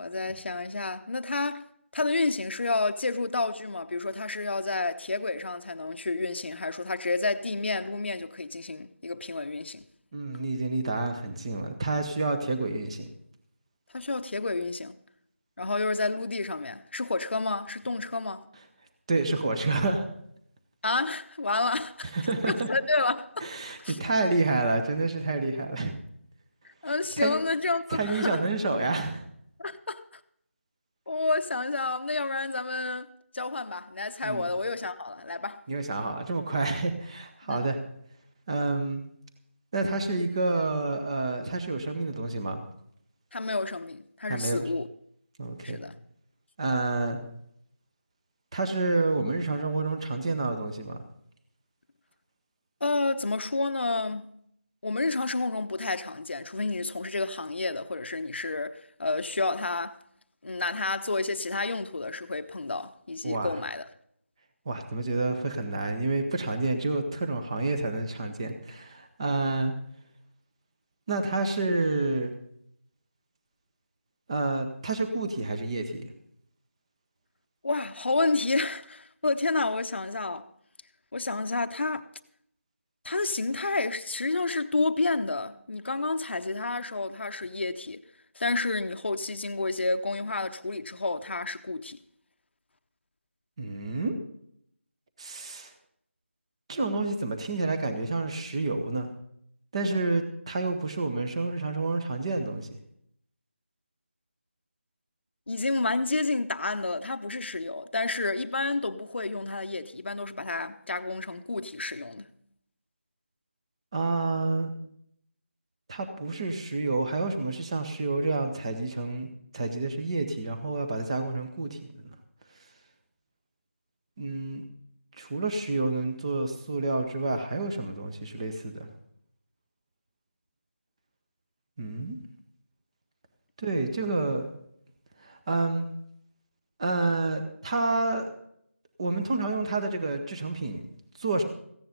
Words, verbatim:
我再想一下，那它它的运行是要借助道具吗？比如说它是要在铁轨上才能去运行，还是说它直接在地面、路面就可以进行一个平稳运行？嗯，你已经离答案很近了，它需要铁轨运行。它需要铁轨运行，然后又是在陆地上面，是火车吗？是动车吗？对，是火车。啊，完了，猜对了。你太厉害了，真的是太厉害了。嗯，行，那这样子，猜谜小能手呀。我想一想，那要不然咱们交换吧，你来猜我的，我又想好了，来吧。你又想好了，这么快？好的，嗯，那它是一个呃，它是有生命的东西吗？它没有生命，它是它没有。死物。是 OK，的，呃，它是我们日常生活中常见到的东西吗？呃，怎么说呢？我们日常生活中不太常见，除非你是从事这个行业的，或者是你是呃需要它，嗯，拿它做一些其他用途的，是会碰到以及购买哇的。哇，怎么觉得会很难？因为不常见，只有特种行业才能常见。呃，那它是呃，它是固体还是液体？哇，好问题！我的天呐，我想一下啊，我想一下，它它的形态实际上是多变的。你刚刚采集它的时候，它是液体，但是你后期经过一些工艺化的处理之后，它是固体。嗯，这种东西怎么听起来感觉像是石油呢？但是它又不是我们生日常生活中常见的东西。已经蛮接近答案的了，它不是石油，但是一般都不会用它的液体，一般都是把它加工成固体使用的。啊、它不是石油，还有什么是像石油这样采集成采集的是液体，然后要把它加工成固体的呢？嗯，除了石油能做塑料之外，还有什么东西是类似的？嗯，对，这个，嗯呃，它我们通常用它的这个制成品做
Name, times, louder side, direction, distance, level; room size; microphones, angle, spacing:
voice 1, 0.0-1.7 1.9-9.8 13.9-15.0 15.6-18.5 20.8-22.1 22.5-23.5 23.8-24.0 26.8-28.4 29.6-30.2 31.1-33.1 33.3-35.6 37.5-37.7 43.3-44.9 45.6-46.0 52.8-54.3 54.8-60.0 60.4-63.9 77.6-80.5 81.1-82.1 83.0-88.0 88.4-92.0 105.5-112.3, left 3 dB, 55° left, 0.8 m, -30 dB
voice 2, 10.1-13.1 19.1-20.0 22.1-22.7 23.4-25.9 27.2-27.3 27.9-29.2 34.2-34.5 35.7-37.8 38.5-39.0 39.7-42.6 44.3-44.7 45.4-45.8 46.6-47.2 48.5-51.0 63.2-63.5 64.6-69.7 71.1-72.3 74.3-76.1 93.6-94.1 95.2-95.7 96.7-99.1 99.7-102.7 113.9-114.9 115.9-122.1 124.2-124.6 125.2-128.9 131.8-132.2 133.6-134.5 135.2-135.8 136.8-138.3 139.0-140.9 141.2-141.4, right 2 dB, 25° right, 1.3 m, -29 dB
15.0 x 10.0 x 5.2 m
figure-of-eight pair, 170°, 7 cm